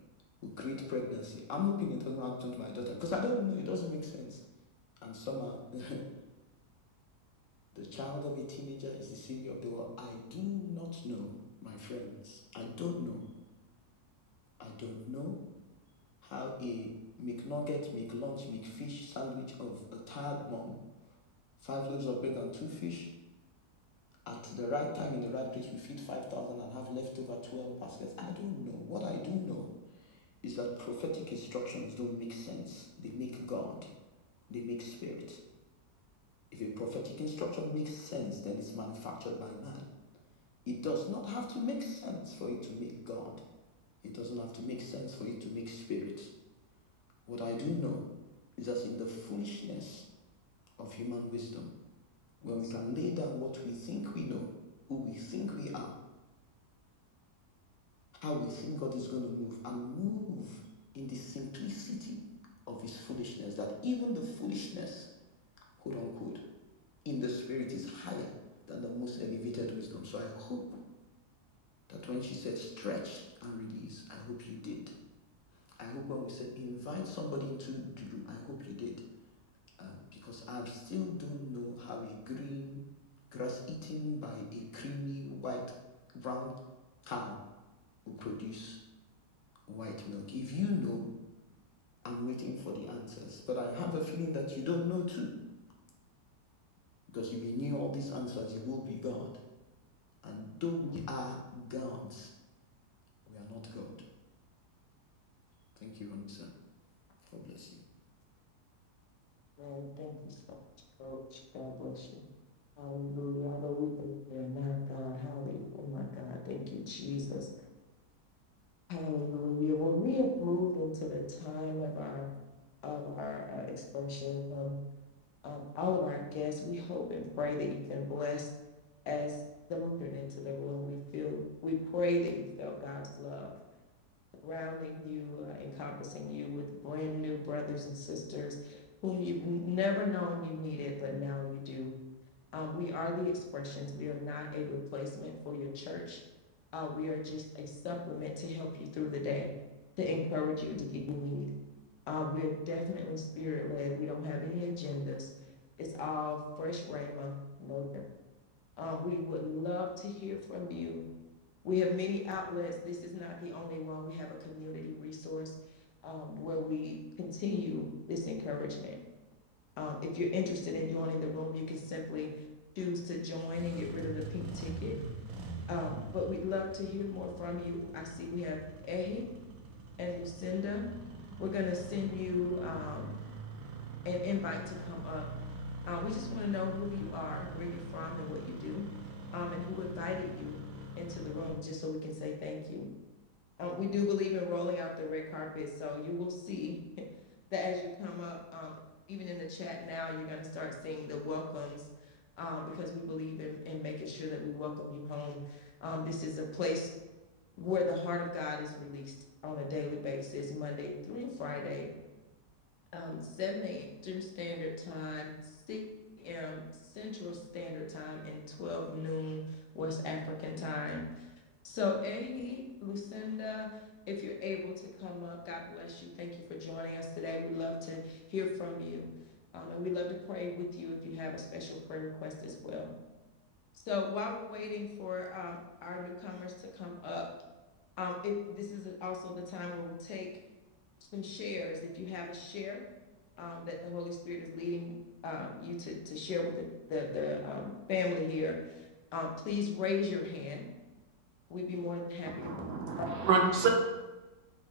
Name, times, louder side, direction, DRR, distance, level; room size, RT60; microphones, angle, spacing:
voice 1, 0.4-4.4 5.0-6.0 7.8-11.4 11.6-13.2 14.6-15.3 16.2-16.9 17.2-20.8 21.6-23.1 24.3-29.6 30.0-33.9 34.5-35.4 36.5-39.8 40.7-43.4 44.0-46.3 47.3-48.0 48.6-50.0 50.8-51.7 52.4-54.5 54.9-55.9 58.2-60.6 60.9-62.2 62.7-65.1 65.8-66.3 67.1-68.3 68.7-70.8 71.9-74.9 75.8-79.0 79.8-82.8 83.3-85.6 86.1-86.5 87.0-87.4 88.1-88.8 89.7-91.1 92.0-95.3 97.1-99.3 100.2-102.3 103.3-103.9 105.8-106.5 107.2-107.8, left 3 dB, 65° left, 1 dB, 0.8 m, -38 dB
voice 2, 109.6-110.3 111.0-112.2 112.8-117.5 118.9-122.3 122.8-124.8 125.4-128.5 129.1-129.4 129.7-133.5 134.4-141.9 142.5-146.2 146.7-149.5 150.0-151.5 152.1-155.3 155.8-158.0 158.8-161.1 161.6-165.5 166.0-169.0 169.8-172.5 172.8-175.0 175.7-179.3 180.0-180.9 181.4-183.1 184.0-185.3 185.9-188.9 189.3-190.6 191.0-192.9 193.6-197.1 197.5-198.8 199.1-206.9 207.6-209.1 209.4-211.9 212.9-215.8 216.2-221.3 221.6-229.1 229.5-232.9 233.8-237.3 238.0-240.3 241.1-242.8 243.4-245.0 245.2-250.7 251.5-252.5 253.0-253.1, left 4 dB, 85° left, 2 dB, 1.3 m, -37 dB
Engine starting, 173.4-191.5, right 2 dB, 65° right, 0.9 m, -44 dB
voice 3, 252.3-253.7, right 4 dB, 85° right, 2 dB, 1.3 m, -29 dB
4.0 x 3.7 x 3.0 m, 1.1 s
omnidirectional pair, 1.7 m